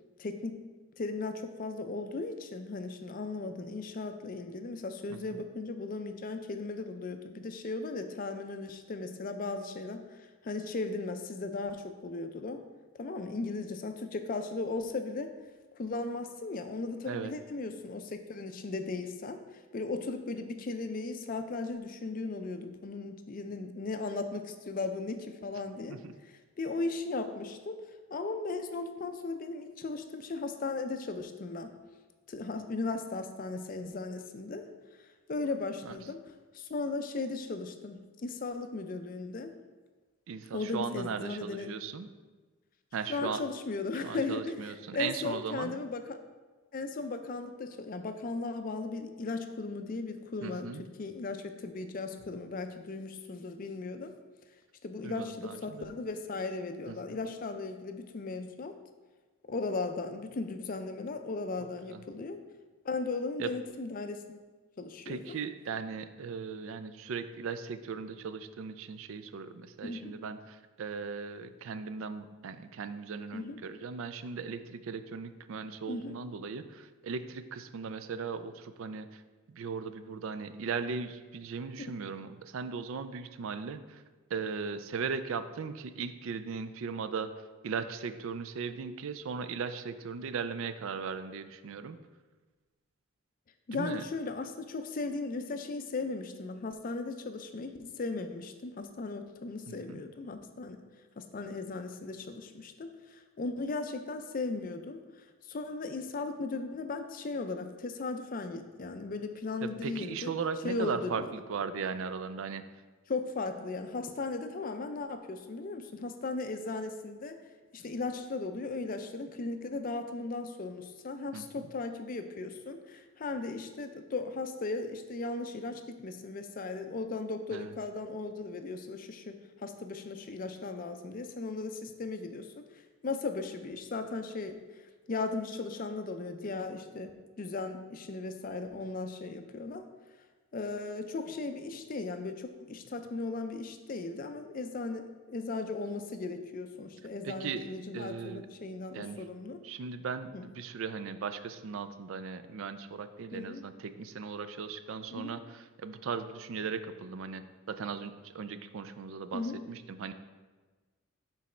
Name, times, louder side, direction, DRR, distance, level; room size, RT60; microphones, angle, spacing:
voice 1, 0.2-0.6 1.0-10.1 10.4-12.6 13.0-15.3 15.8-19.4 19.7-26.0 26.6-27.8 28.1-31.7 32.3-34.6 35.3-36.2 36.5-39.5 40.5-41.7 43.1-46.2 46.7-54.1 54.8-58.8 59.5-62.4 62.8-64.4 64.8-65.4 69.8-70.1 73.3-73.6 75.9-76.2 81.8-81.9 93.7-100.8 101.2-105.0 105.5-110.3 110.6-111.3 113.1-117.4 117.7-132.6 133.0-134.6 135.1-139.8 140.5-149.6 150.3-150.5 153.3-153.6 155.1-155.4 159.3-159.6, left 3 dB, 40° left, 8 dB, 0.4 m, -37 dB
voice 2, 5.1-5.4 17.0-17.3 25.9-26.1 35.8-35.9 40.3-42.1 42.9-43.4 44.0-45.8 50.4-50.8 55.0-55.9 56.9-57.2 61.9-62.0 63.4-63.5 65.1-79.2 79.5-84.0 84.3-87.3 87.6-92.0 93.7-94.0 99.7-100.0 109.6-112.6 121.3-121.7 127.5-127.7 147.2-147.6 147.9-148.5 148.9-149.2 149.6-159.4 159.7-160.1, right 5 dB, 65° right, 11 dB, 0.4 m, -38 dB
6.2 x 4.1 x 4.3 m, 1.3 s
head